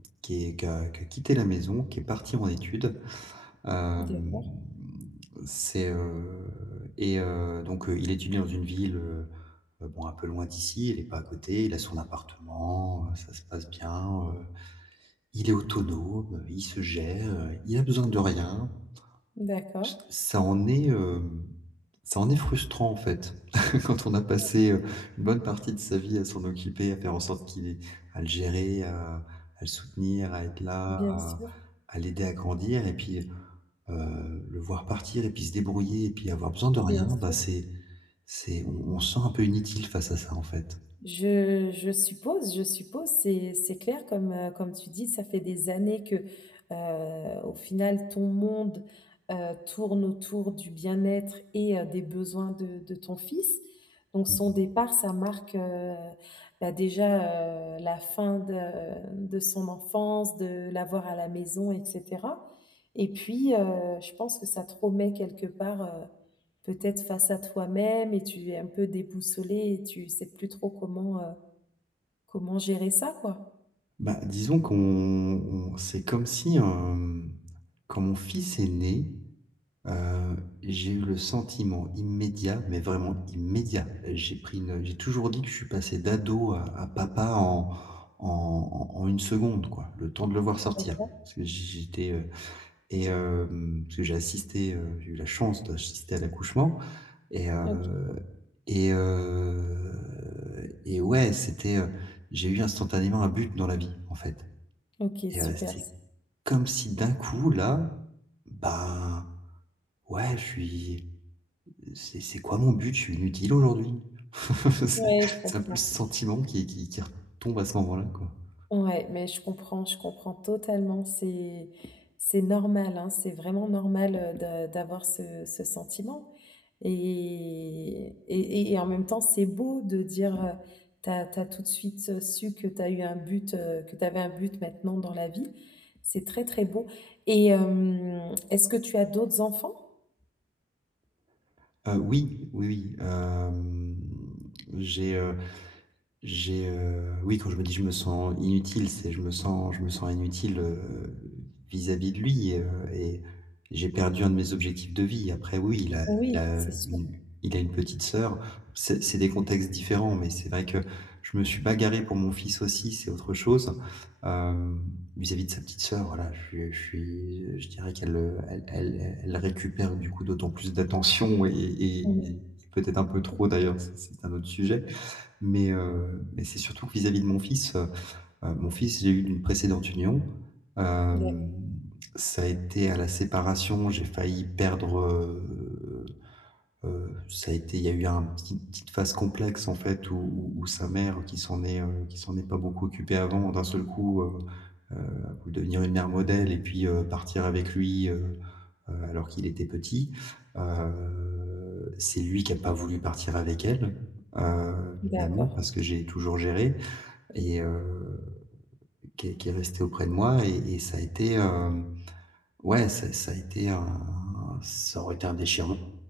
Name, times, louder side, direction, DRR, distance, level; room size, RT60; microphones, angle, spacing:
voice 1, 0.2-5.1 5.4-9.4 9.8-14.8 15.3-18.7 19.8-21.5 22.1-31.4 31.9-33.5 33.9-37.6 38.3-40.6 54.3-54.4 74.0-77.3 77.9-79.1 79.8-90.9 91.4-98.2 98.7-104.3 105.3-105.6 106.5-107.9 108.5-109.2 110.1-111.0 111.9-114.0 114.3-117.1 117.4-118.3 141.8-144.4 144.7-145.8 146.2-151.4 151.7-153.3 153.7-157.1 157.4-172.4 172.8-173.9 174.2-180.2 180.8-181.8 182.1-186.5 186.8-188.6 188.9-203.9 204.3-208.3 209.2-212.2 212.6-215.7, right 1 dB, 30° right, 4 dB, 2.1 m, -29 dB
voice 2, 4.0-4.5 19.4-19.9 30.9-31.5 36.8-37.4 41.0-49.0 49.3-53.5 54.1-62.4 62.9-66.1 66.7-71.4 72.3-73.4 90.8-91.1 97.6-97.8 105.0-105.8 115.0-115.8 118.7-122.0 122.3-130.6 131.0-135.5 136.1-139.7 156.1-156.4 156.7-157.0 172.0-172.3 174.9-175.0 181.1-181.3 205.0-205.5, left 2 dB, 25° left, 7 dB, 1.3 m, -30 dB
30.0 x 22.5 x 6.2 m, 0.71 s
head